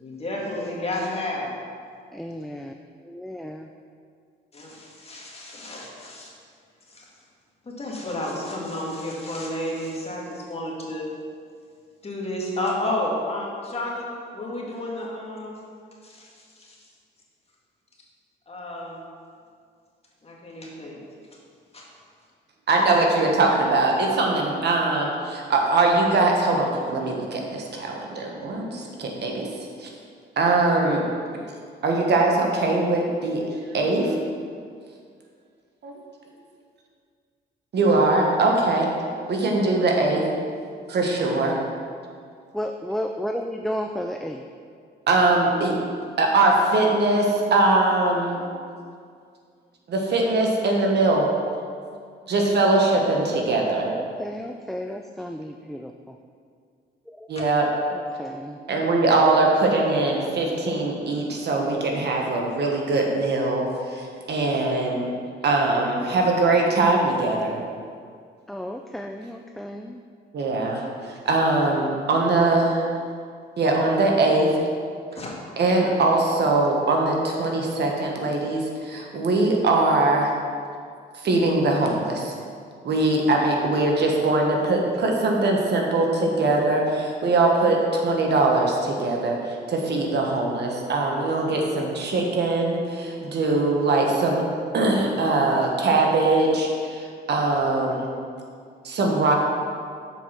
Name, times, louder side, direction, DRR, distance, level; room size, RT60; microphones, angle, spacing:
voice 1, 0.0-1.6 4.5-6.3 6.9-7.0 7.7-11.1 12.0-15.6 16.0-16.3 18.5-19.0 20.2-21.0 21.7-21.8 75.2-75.3, left 1 dB, 30° left, -3 dB, 1.9 m, -31 dB
voice 2, 2.1-2.7 3.1-3.7 42.5-44.5 53.8-56.2 57.1-57.4 57.9-58.6 68.5-70.0, equal, ahead, 4 dB, 0.3 m, -33 dB
voice 3, 22.7-29.5 29.8-29.9 30.4-31.0 31.8-33.4 33.7-34.1 35.8-35.9 37.7-38.9 39.3-40.2 40.9-41.6 45.1-45.7 46.2-48.5 49.9-51.3 52.3-53.9 57.3-57.6 58.7-65.1 65.4-67.6 70.3-70.8 71.2-72.8 73.6-74.5 75.6-80.3 81.2-82.3 82.8-94.4 94.7-98.1 98.8-99.3, right 2 dB, 60° right, 0 dB, 1.3 m, -21 dB
6.9 x 4.9 x 5.7 m, 2.2 s
cardioid pair, 90°, 20 cm